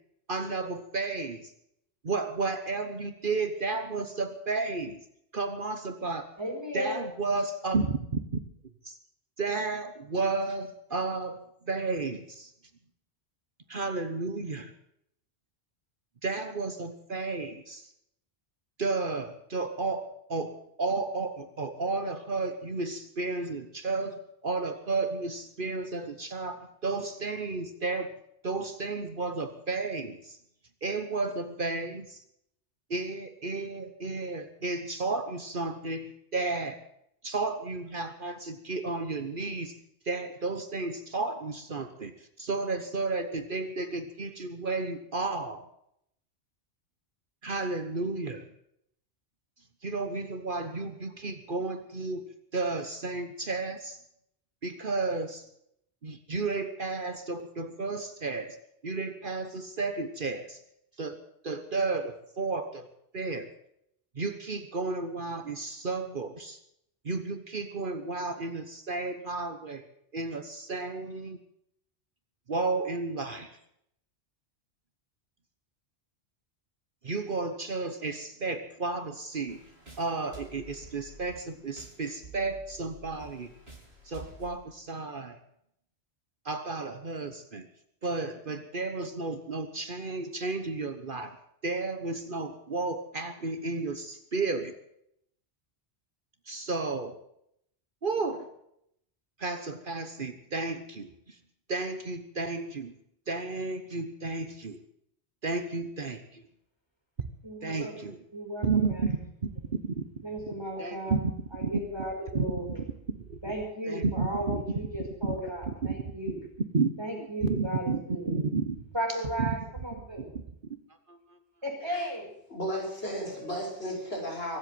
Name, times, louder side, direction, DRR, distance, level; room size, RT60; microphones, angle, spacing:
voice 1, 0.3-1.5 2.0-5.0 5.3-6.3 6.7-8.0 8.8-9.0 9.4-12.5 13.7-14.7 16.2-17.9 18.8-28.1 28.4-30.4 30.8-32.2 32.9-36.8 37.2-39.8 40.0-45.7 47.4-48.5 49.8-52.2 52.5-54.0 54.6-55.5 56.0-58.6 58.8-60.6 61.0-61.2 61.4-62.9 63.1-63.5 64.1-66.6 67.0-69.8 70.1-71.4 72.5-73.6 77.0-79.6 80.0-83.5 84.0-85.4 86.4-87.7 88.0-91.4 91.6-94.8 96.5-97.2 98.0-98.5 99.4-101.4 101.7-102.9 103.3-104.8 105.4-106.4 107.6-108.2 108.6-108.8 109.9-110.0 110.8-111.2 111.6-111.7 112.3-112.4 113.3-113.4 113.9-114.6 116.7-116.9 117.2-118.0 118.3-118.8 121.1-121.4, right 3 dB, 50° right, 8 dB, 1.3 m, -32 dB
voice 2, 6.4-7.0 107.4-108.0 108.3-109.1 110.2-111.2 111.5-112.8 113.4-116.4 117.0-118.4 118.9-120.3 121.6-122.3 123.2-123.6, equal, 25° right, 0 dB, 5.0 m, -35 dB
sound 1, 79.5-84.5, right 2 dB, 65° right, 4.3 m, -50 dB
voice 3, 122.5-124.6, equal, 65° left, -2 dB, 6.3 m, -34 dB
24.0 x 8.0 x 7.6 m, 0.74 s
omnidirectional pair, 1.1 m